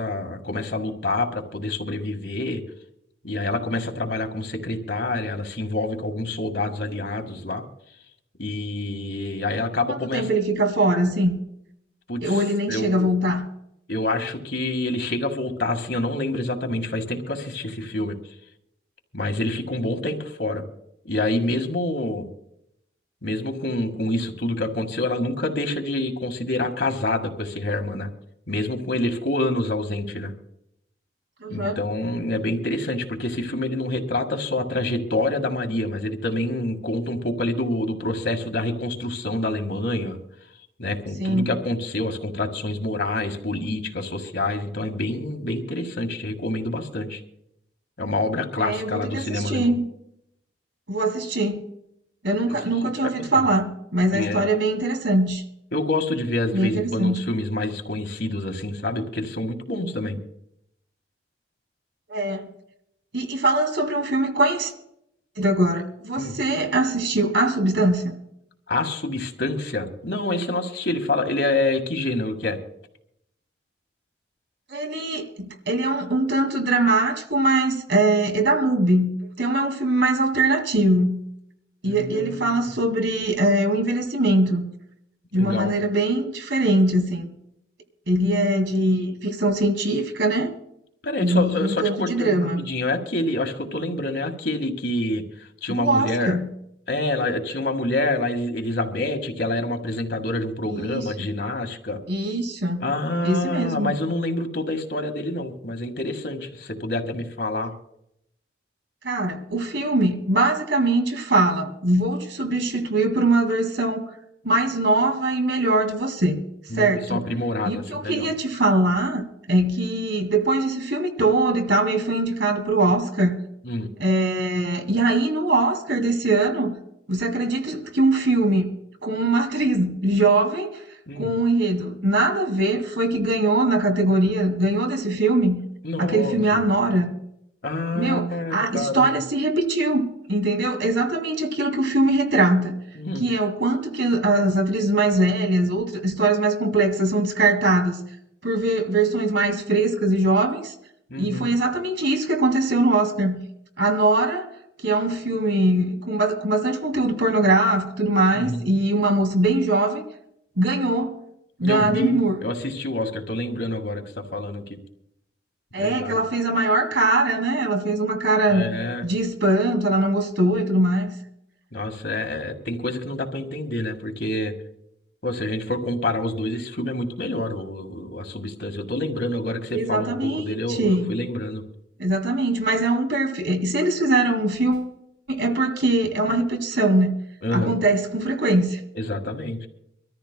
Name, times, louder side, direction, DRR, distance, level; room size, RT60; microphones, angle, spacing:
voice 1, 0.0-2.6 3.2-7.6 8.4-10.3 12.1-12.4 12.7-13.1 13.9-18.2 19.1-20.6 21.0-22.3 23.2-28.1 28.5-30.3 31.5-40.2 40.8-47.2 48.0-49.7 52.5-52.6 53.0-53.4 54.1-54.4 55.7-60.2 66.2-66.4 68.7-72.6 81.8-82.7 85.4-85.7 91.0-95.2 95.6-96.4 96.9-102.0 102.8-107.7 116.7-118.3 123.6-123.9 131.1-131.3 135.8-136.6 137.6-139.2 142.9-143.2 151.1-151.5 158.3-158.7 161.6-164.6 165.8-166.2 168.5-169.1 171.7-174.5 175.2-181.6 187.4-187.8 188.9-189.7, left 2 dB, 70° left, 5 dB, 1.8 m, -27 dB
voice 2, 9.9-11.3 12.2-13.4 31.4-31.8 41.2-41.5 48.6-49.8 50.9-51.6 52.2-55.4 56.5-57.2 62.1-62.5 63.1-64.7 65.4-68.2 74.7-79.1 79.4-81.2 81.8-84.7 85.3-87.3 88.1-90.5 91.2-92.6 95.7-96.5 100.7-101.3 102.1-102.8 103.2-104.0 109.0-114.0 114.4-116.4 116.7-117.2 117.6-123.4 124.0-126.8 127.1-128.7 129.0-130.7 131.2-135.6 136.0-137.1 137.9-142.8 143.2-148.0 148.4-150.7 151.2-153.4 153.8-154.5 154.8-160.0 160.6-161.2 161.6-162.4 165.7-168.7 169.0-171.1 179.7-180.4 180.7-181.1 182.0-184.9 185.3-187.2 187.5-188.8, right 2 dB, 85° right, 5 dB, 2.3 m, -22 dB
25.0 x 13.5 x 2.2 m, 0.77 s
head